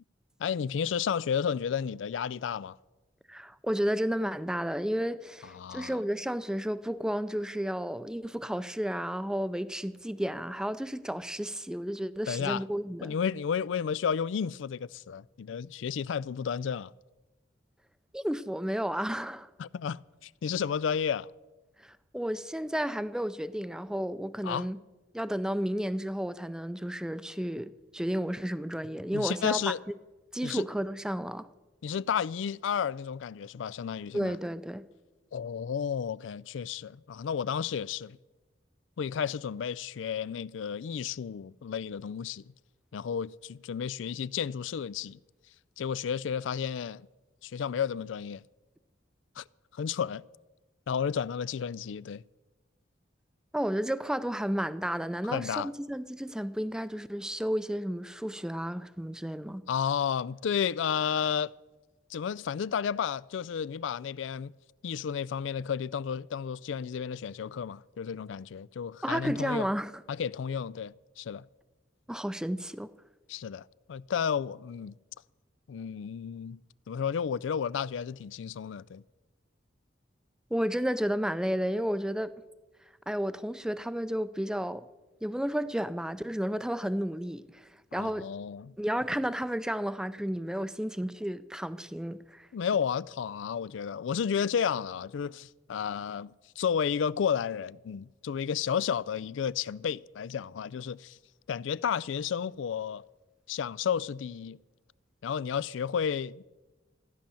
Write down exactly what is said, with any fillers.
哎，你平时上学的时候，你觉得你的压力大吗？我觉得真的蛮大的，因为就是我觉啊，得上学的时候不光就是要应付考试啊，然后维持绩点啊，还要就是找实习，我就觉得时间不等一下，够用的。你为你为为什么需要用“应付”这个词？你的学习态度不端正啊！应付没有啊，你是什么专业啊？我现在还没有决定，然后我可能啊，要等到明年之后，我才能就是去决定我是什么专业，因你现为我现在要把在是基你是础课都上了。你是大一二那种感觉是吧？相当于现对在。对对，哦，OK，确实啊，那我当时也是，我一开始准备学那个艺术类的东西，然后就准备学一些建筑设计，结果学着学着发现学校没有这么专业，很蠢，然后我就转到了计算机，对，那我觉得这跨度还蛮大的，难道很大。上计算机之前不应该就是修一些什么数学啊什么之类的吗？啊，对，呃，怎么，反正大家把就是你把那边艺术那方面的课题当做当做计算机这边的选修课嘛，就这种感觉，就哦，还还可以这能通用，样吗？还可以通用，对，是的。哦，好神奇哦！是的，呃，但我嗯嗯，怎么说？就我觉得我的大学还是挺轻松的，对。我真的觉得蛮累的，因为我觉得，哎，我同学他们就比较，也不能说卷吧，就是只能说他们很努力。然后哦，你要是看到他们这样的话，就是你没有心情去躺平。没有啊，躺啊，我觉得我是觉得这样的啊，就是呃，作为一个过来人，嗯，作为一个小小的一个前辈来讲的话，就是感觉大学生活享受是第一，然后你要学会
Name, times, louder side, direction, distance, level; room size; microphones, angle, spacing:
voice 1, 0.4-2.8 5.4-5.9 12.3-12.6 13.0-16.9 19.6-21.3 24.4-24.7 29.1-29.8 30.4-30.7 31.8-34.4 35.3-38.2 39.0-42.4 42.9-45.2 45.8-47.1 47.4-48.4 49.4-49.5 49.7-50.2 50.9-52.2 55.2-55.7 59.7-61.5 62.1-64.5 64.8-69.7 70.1-71.5 73.3-75.0 75.7-76.6 76.9-79.0 87.9-88.8 92.5-101.2 101.5-103.0 103.5-104.6 105.2-106.4, left 7 dB, 75° left, 0.4 m, -32 dB
voice 2, 3.3-13.1 18.1-19.5 21.8-24.8 25.1-29.7 30.3-31.5 34.1-34.8 53.5-59.6 69.0-70.0 72.1-72.9 80.5-82.3 83.1-84.9 85.2-88.3 88.8-92.5, equal, 5° right, 0.4 m, -32 dB
14.5 x 10.5 x 6.9 m
head